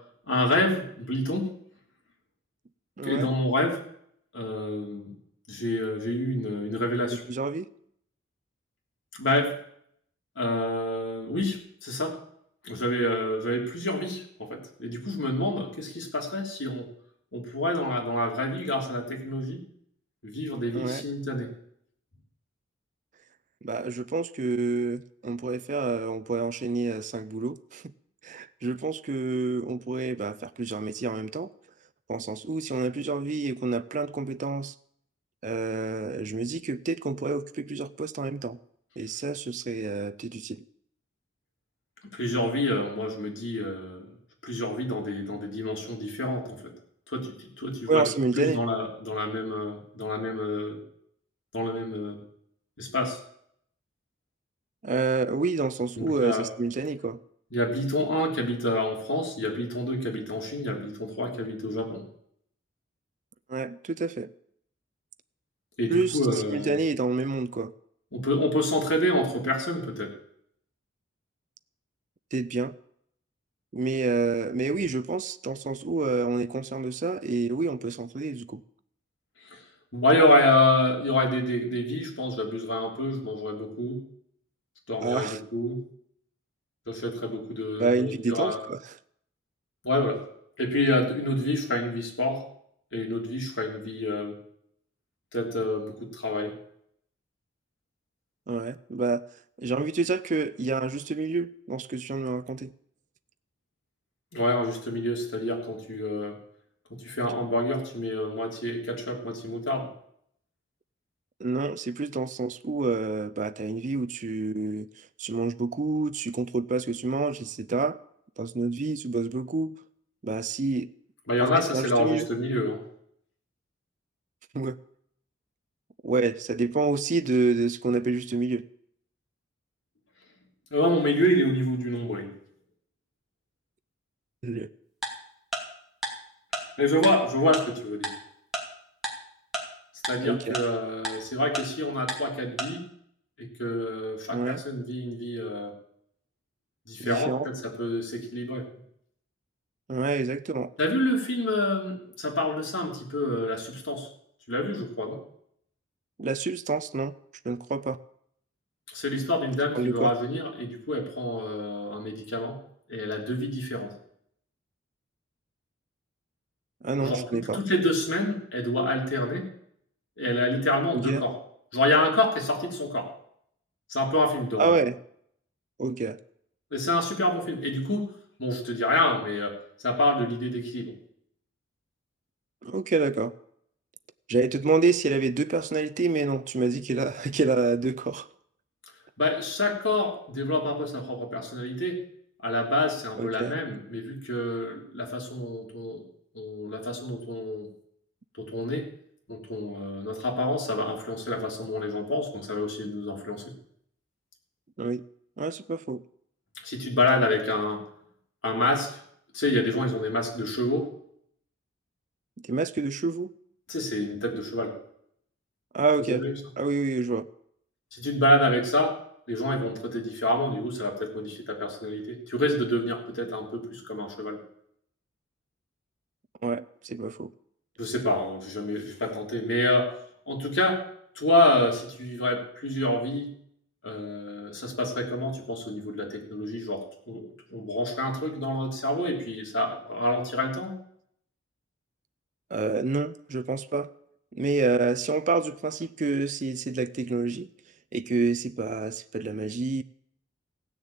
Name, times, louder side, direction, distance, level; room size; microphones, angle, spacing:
voice 1, 0.3-1.5 3.0-3.8 4.3-5.1 5.5-7.2 9.1-9.5 10.4-12.2 12.6-16.9 17.3-19.6 20.2-21.5 42.1-44.0 44.4-46.6 47.1-48.0 48.4-50.8 51.5-52.2 52.8-53.2 56.0-56.5 57.5-62.0 65.8-66.8 68.1-70.1 79.5-79.6 79.9-84.0 84.9-85.8 86.9-88.6 89.8-90.2 90.6-92.4 92.9-94.4 95.3-96.5 104.3-106.4 107.0-109.9 121.3-122.8 130.7-132.3 136.8-138.1 140.1-142.8 143.4-145.7 146.9-148.6 150.8-154.1 154.5-155.2 158.9-162.6 162.9-163.9 167.0-167.2 167.5-169.5 170.2-171.3 171.7-173.1 173.9-174.8 176.7-178.1 178.4-179.6 179.8-180.9 189.2-192.0 192.4-196.0 196.3-197.7 198.4-198.9 199.3-203.4 206.6-207.8 208.4-209.0 209.3-210.9 213.7-214.7 216.0-216.3 217.9-219.0 219.3-224.4 227.8-229.9 230.3-230.9 231.1-233.3 233.8-240.7, left 1 dB, 85° left, 3.4 m, -27 dB
voice 2, 3.0-3.3 7.3-7.7 20.7-21.0 23.6-27.8 28.2-31.5 32.1-34.7 35.4-38.6 39.0-40.6 47.9-48.6 54.8-57.2 63.5-64.3 65.9-67.7 72.3-72.7 73.7-78.6 85.0-85.4 87.8-88.8 98.5-99.2 99.6-102.7 111.4-114.9 115.2-118.0 118.4-119.8 120.2-120.9 121.4-122.3 124.5-124.8 126.0-128.6 134.4-134.7 140.2-140.6 144.3-144.6 147.0-147.5 149.9-150.7 156.2-157.1 157.4-158.0 159.7-160.1 166.8-167.6 170.9-171.2 174.6-174.9 175.8-176.2 182.6-183.3 184.3-188.3 193.2-193.5 204.8-205.0 205.4-206.0 212.5-213.3 215.7-216.2 216.6-217.3 226.4-227.3 242.5-243.9 244.3-247.5 247.9-249.8, right 3 dB, 40° right, 0.5 m, -28 dB
Tick-tock, 135.0-135.1 135.5-135.6 136.0-136.1 136.5-136.6 137.0-137.1 137.5-137.6 138.0-138.1 138.5-138.6 139.0-139.1 139.5-139.6 140.0-140.1 140.5-140.6 141.0-141.1 141.5-141.6 142.1-142.2 142.6-142.7, right 1 dB, ahead, 2.6 m, -30 dB
16.0 x 6.7 x 8.8 m
head